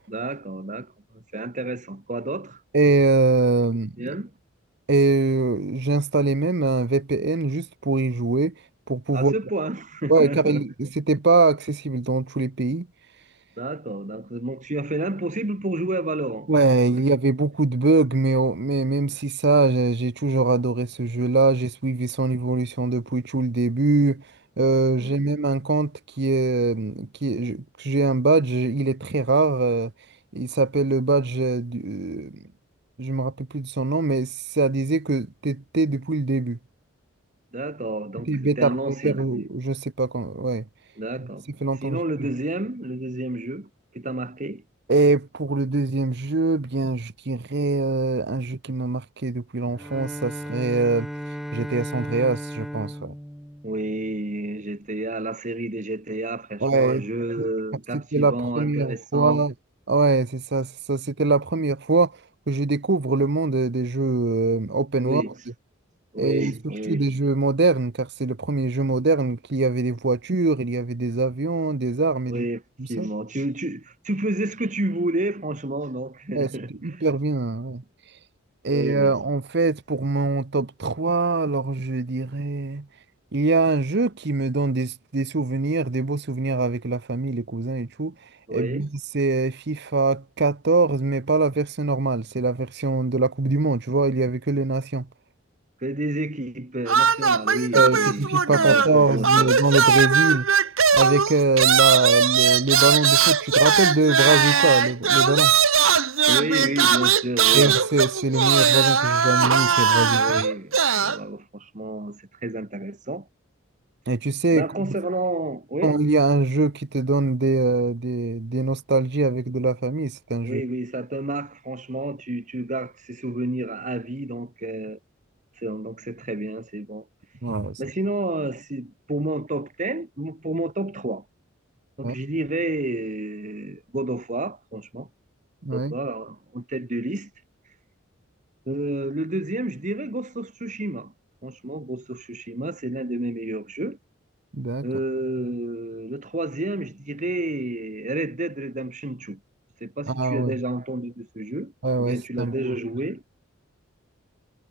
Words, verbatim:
D'accord, d'accord. C'est intéressant. Quoi d'autre? Et, euh, Bien. et euh, j'ai installé même un V P N juste pour y jouer, pour À pouvoir... ce point. Ouais, car il c'était pas accessible dans tous les pays. D'accord, d'accord. Donc tu as fait l'impossible pour jouer à Valorant. Ouais, il y avait beaucoup de bugs, mais, au- mais même si ça, j'ai j'ai toujours adoré ce jeu-là. J'ai suivi son évolution depuis tout le début. Euh, j'ai même un compte qui est, qui est- je- j'ai un badge, il est très rare. Euh, il s'appelle le badge, euh, du, euh, je me rappelle plus de son nom, mais ça disait que tu étais depuis le début. D'accord, donc T'es c'était bêta un player ancien. ou je sais pas quand. Ouais, D'accord. ça fait longtemps que Sinon, le j'ai. deuxième, le deuxième jeu qui t'a marqué? Et pour le deuxième jeu, bien, je dirais euh, un jeu qui m'a marqué depuis l'enfance, ça serait euh, G T A San Andreas, je pense. Ouais, Oui, G T A, la série des G T A, franchement, un Ouais, jeu c'était la captivant, première fois. intéressant. Ouais, c'est ça, c'est ça. C'était la première fois que je découvre le monde des jeux euh, open Oui, world et oui, surtout des oui. jeux modernes, car c'est le premier jeu moderne qu'il y avait des voitures, il y avait des avions, des armes et des Oui, tout ça. effectivement. Tu, tu, tu faisais ce que tu voulais, franchement, donc. Ouais, c'était hyper bien, hein, ouais. Et Oui, euh, oui. en fait, pour mon top trois alors je dirais, il y a un jeu qui me donne des, des souvenirs, des beaux souvenirs avec la famille, les cousins et tout. Et bien, Oui. c'est FIFA quatorze mais pas la version normale, c'est la version de la Coupe du Monde, tu vois, il y avait que les nations. Que des équipes euh, nationales, oui, Euh, C'était oui. FIFA quatorze euh, dans le Brésil, avec euh, la, le, le ballon de foot. Tu te rappelles de Brazuca, le, le ballon? Oui, oui, bien sûr, Et oui. c'est c'est le meilleur ballon que j'ai jamais eu, c'est Brazuca. Oui, bravo, franchement, c'est très intéressant. Et tu sais, Ben, quand concernant, Quand oui, il y a un jeu qui te donne des, euh, des, des nostalgies avec de la famille, c'est un jeu. oui, oui, ça te marque, franchement, tu, tu gardes ces souvenirs à vie, donc euh, c'est donc c'est très bien, c'est bon. Ouais, Mais c'est- sinon, euh, si- pour mon top dix, pour mon top trois, donc ouais, je dirais euh, God of War, franchement, God of ouais. War en en tête de liste. Euh, le deuxième, je dirais Ghost of Tsushima. Franchement, Ghost of Tsushima, c'est l'un de mes meilleurs jeux. D'accord. Euh, le troisième, je dirais Red Dead Redemption deux. Je ne sais pas si Ah tu as ouais, déjà entendu de ce jeu, ouais, ou ouais, bien tu c'est l'as un déjà beau jeu. joué.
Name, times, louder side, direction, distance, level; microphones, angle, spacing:
voice 1, 0.1-2.6 4.0-4.3 9.1-10.6 13.6-16.5 16.9-17.0 25.0-25.3 37.5-38.3 38.5-39.2 41.0-41.5 41.8-43.7 43.9-44.6 53.6-59.4 65.0-65.3 66.1-67.1 72.3-72.6 72.9-77.0 78.6-79.1 88.5-88.9 95.8-99.5 106.3-107.8 110.1-113.3 114.5-116.0 120.4-125.0 125.6-127.0 127.8-131.2 132.0-135.1 135.7-137.3 138.7-141.1 141.4-144.0 144.8-149.4 149.8-151.7 152.0-153.2, right 2 dB, 35° right, 1.8 m, -30 dB
voice 2, 2.7-3.9 4.9-8.5 8.9-9.3 10.1-12.9 16.5-24.2 24.6-25.9 26.2-29.9 30.3-32.4 33.0-36.6 38.3-40.6 41.6-42.3 44.9-51.1 51.5-53.1 56.6-57.0 57.4-57.5 57.9-59.5 59.9-62.1 62.5-65.2 66.2-72.4 73.0-73.1 76.3-76.5 76.8-77.8 78.6-82.9 83.3-88.1 88.5-88.9 89.1-95.1 97.7-100.5 100.9-105.6 107.5-110.4 114.1-115.0 115.8-120.6 127.4-127.8 132.0-132.2 135.6-135.9 144.5-144.9 150.1-150.5 151.8-152.8, right 3 dB, 55° right, 0.9 m, -23 dB
Bowed string instrument, 49.7-54.3, equal, ahead, 3.2 m, -35 dB
sound 1, 96.9-99.0 99.2-111.2, right 7 dB, 75° right, 1.7 m, -19 dB
head